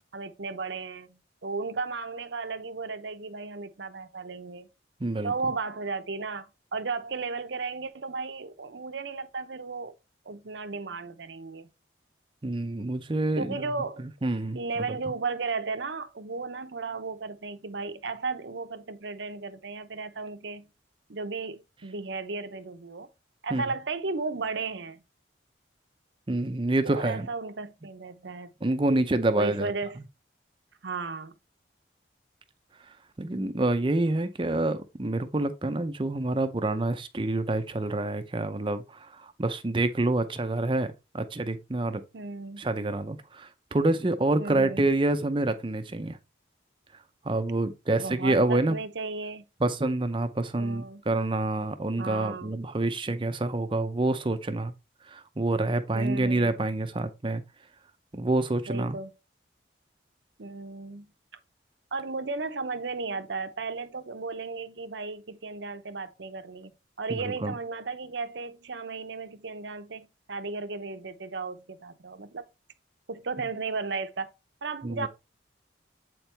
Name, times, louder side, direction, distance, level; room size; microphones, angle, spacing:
voice 1, 0.1-4.7 5.2-9.9 10.3-11.7 13.4-14.0 14.5-20.7 21.1-23.1 23.4-25.0 26.8-28.5 29.4-30.0 30.8-31.3 42.1-42.6 44.4-44.9 47.9-49.5 50.5-51.0 52.0-52.6 55.9-56.5 58.7-59.1 60.4-61.1 61.9-66.7 67.0-72.5 73.1-74.3 74.6-75.1, right 4 dB, 70° right, 0.7 m, -35 dB
voice 2, 5.0-5.3 12.4-13.5 14.2-14.6 23.5-23.6 26.3-27.3 28.6-29.7 33.2-42.0 42.6-46.2 47.3-48.8 49.6-54.7 55.1-57.4 58.1-59.0 67.1-67.5 74.8-75.1, right 2 dB, 25° right, 0.5 m, -27 dB
7.8 x 4.4 x 3.3 m
head